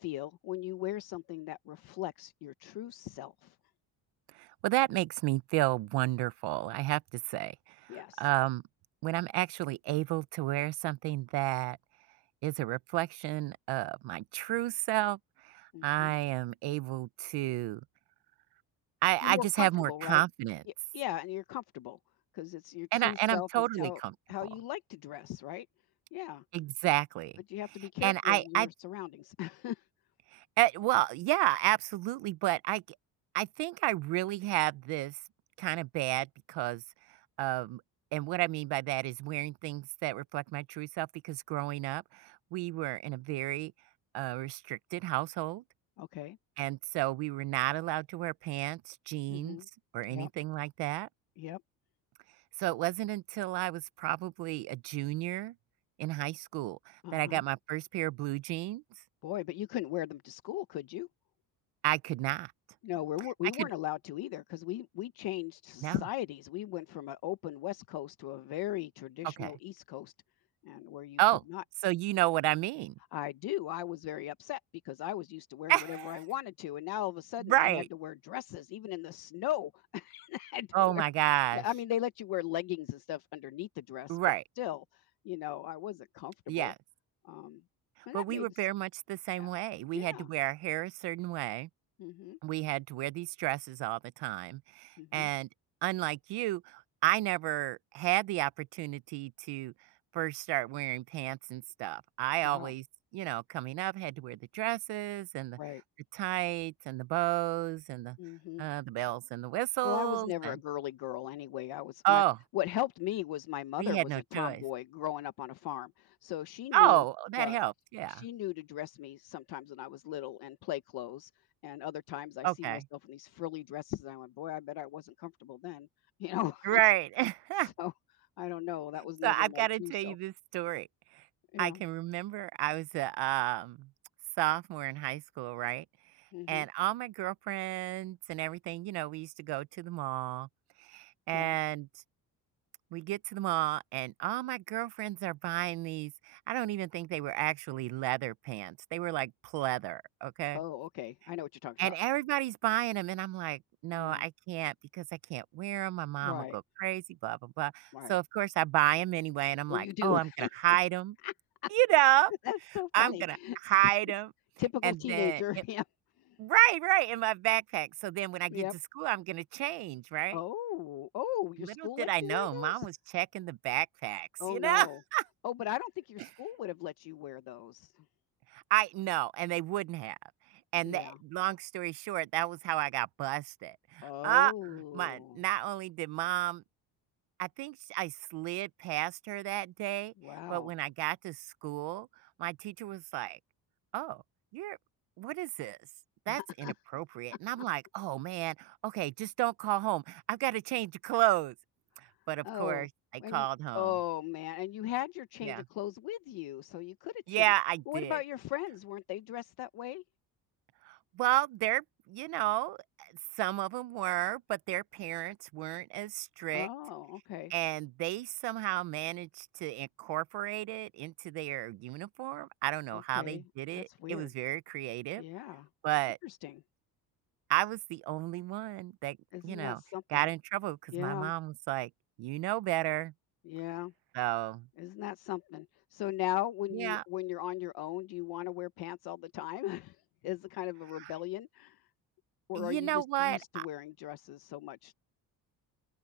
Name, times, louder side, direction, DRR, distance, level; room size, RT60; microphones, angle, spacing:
voice 1, 0.0-3.5 7.9-8.2 15.7-16.1 19.2-20.2 20.9-22.0 22.3-24.0 24.3-25.7 26.1-26.4 27.5-29.8 46.0-46.4 49.3-49.7 50.1-50.3 51.4-51.6 57.0-57.4 59.2-61.1 62.8-70.1 70.6-71.2 71.5-71.6 73.1-74.6 74.8-81.0 81.5-84.2 84.6-84.8 85.2-86.7 87.2-87.6 88.1-88.5 89.4-89.5 89.9-90.3 92.0-92.4 95.0-95.3 102.4-102.7 105.6-105.8 108.2-108.7 109.8-112.2 112.5-117.0 117.4-117.6 118.2-121.3 121.6-125.9 126.2-126.8 127.6-127.9 128.4-130.1 131.5-131.8 136.3-136.7 141.3-141.5 150.5-151.9 153.9-154.2 156.2-156.6 157.9-158.2 159.7-160.5 161.2-161.3 162.5-163.6 164.6-165.8 168.5-168.7 170.3-172.9 174.4-175.0 175.4-177.9 180.8-181.2 184.0-185.4 190.2-190.7 196.3-196.7 202.4-202.9 203.2-203.5 203.7-207.5 207.9-210.0 216.5-217.5 222.9-223.4 223.7-224.3 225.2-225.7 226.2-226.6 229.3-230.3 230.9-231.3 233.4-233.9 234.8-235.7 235.9-239.9 240.2-241.8 242.5-244.9, left 15 dB, 70° left, 1.1 m, -38 dB
voice 2, 4.4-7.5 7.8-8.6 9.0-11.8 12.4-15.2 15.4-17.8 19.0-20.6 22.9-24.1 26.5-27.3 28.0-28.7 30.3-32.8 33.3-35.2 35.6-36.8 37.4-37.8 38.1-43.7 44.1-45.6 46.6-49.6 49.9-51.1 52.6-55.5 56.0-58.8 61.8-62.5 63.6-63.7 65.8-66.0 69.2-69.5 71.2-71.4 71.8-72.9 75.7-76.2 77.4-77.8 80.7-81.6 84.1-84.4 86.5-86.7 88.1-91.7 92.4-95.5 95.8-99.7 100.1-102.8 103.1-105.6 106.1-108.2 108.6-110.6 112.0-112.4 113.8-114.6 116.7-118.3 122.4-122.8 126.6-127.7 129.2-130.9 131.6-133.9 134.4-135.8 136.5-140.5 140.9-141.9 142.9-150.6 151.8-161.2 161.7-162.3 162.9-163.4 163.6-164.3 164.8-165.4 166.4-168.6 169.0-170.4 172.1-175.2 178.5-180.2 180.7-184.5 184.9-186.6 187.4-190.1 190.5-192.1 192.4-193.4 193.9-194.2 194.5-194.8 195.2-195.8 196.3-201.5 202.3-203.9 205.4-205.6 207.3-208.2 210.9-216.7 217.5-225.2 225.8-226.2 227.5-229.2 229.4-229.8 230.1-231.9 232.2-233.1 234.1-234.7 236.7-237.0 241.0-241.1 242.5-243.7, right 18 dB, 85° right, 0.8 m, -31 dB
open air
cardioid pair, 165°, 38 cm